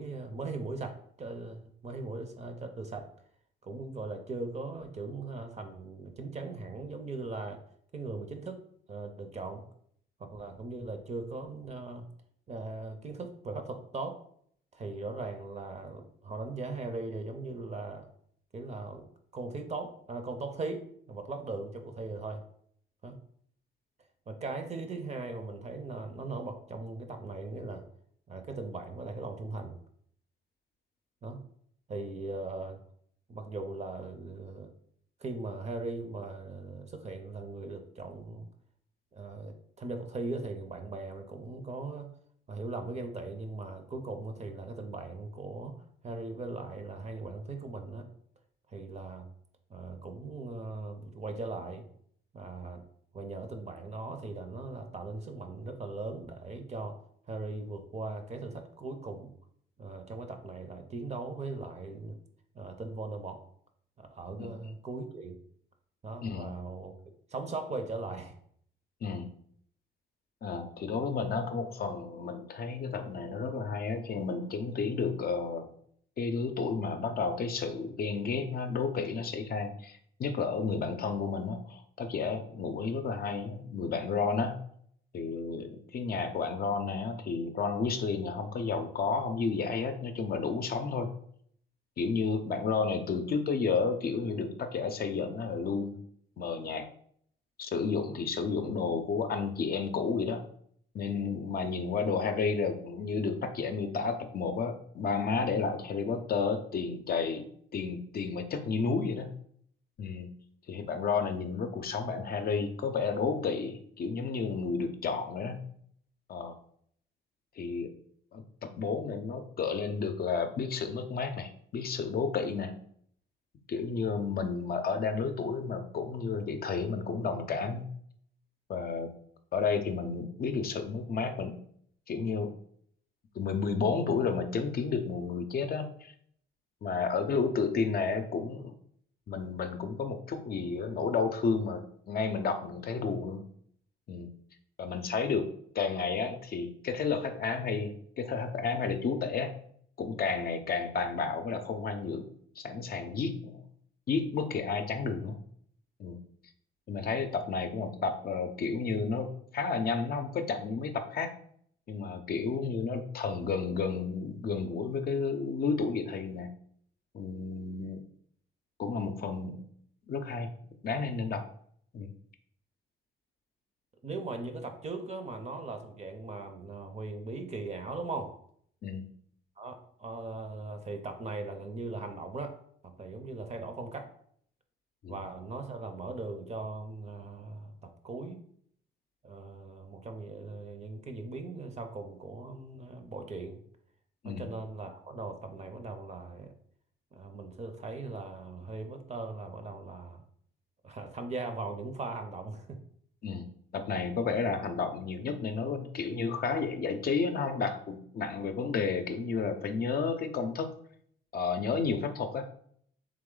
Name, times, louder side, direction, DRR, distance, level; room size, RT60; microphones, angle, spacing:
voice 1, 0.0-3.1 3.6-7.6 7.9-8.6 8.9-9.6 10.2-12.0 12.5-14.2 14.7-18.1 18.5-19.1 19.3-22.4 23.0-23.2 24.3-27.8 28.3-29.8 31.2-31.4 31.9-32.8 33.3-34.7 35.2-38.5 39.1-42.1 42.5-45.8 46.0-48.1 48.7-49.3 49.7-51.8 52.3-52.8 53.1-57.0 57.3-59.3 59.8-62.2 62.5-63.4 64.0-65.4 66.0-67.0 67.3-68.4 174.0-178.3 179.6-182.6 182.8-184.1 185.1-188.4 189.2-193.6 194.2-196.5 197.1-200.2 200.8-202.8, right 3 dB, 35° right, 6 dB, 0.7 m, -39 dB
voice 2, 70.4-75.7 76.2-84.6 85.1-91.1 92.0-96.0 96.4-96.8 97.6-100.4 100.9-107.4 107.7-109.3 110.0-110.3 110.7-115.6 116.3-116.6 117.6-117.9 118.3-118.4 118.8-122.7 123.7-127.9 128.7-129.1 129.5-131.5 132.1-132.5 133.4-136.1 136.8-138.7 139.3-143.4 144.1-144.3 144.8-145.4 145.7-149.5 150.0-152.3 152.6-153.6 154.1-155.4 156.0-156.2 156.9-161.3 161.9-166.5 167.1-168.0 168.8-169.6 170.1-170.5 170.8-171.5 171.9-172.1 178.8-179.1 185.0-185.2 194.2-194.5 203.2-203.5 203.7-210.7 211.3-212.5, left 5 dB, 50° left, 6 dB, 0.5 m, -32 dB
3.5 x 3.0 x 3.8 m, 0.63 s
cardioid pair, 90°, 20 cm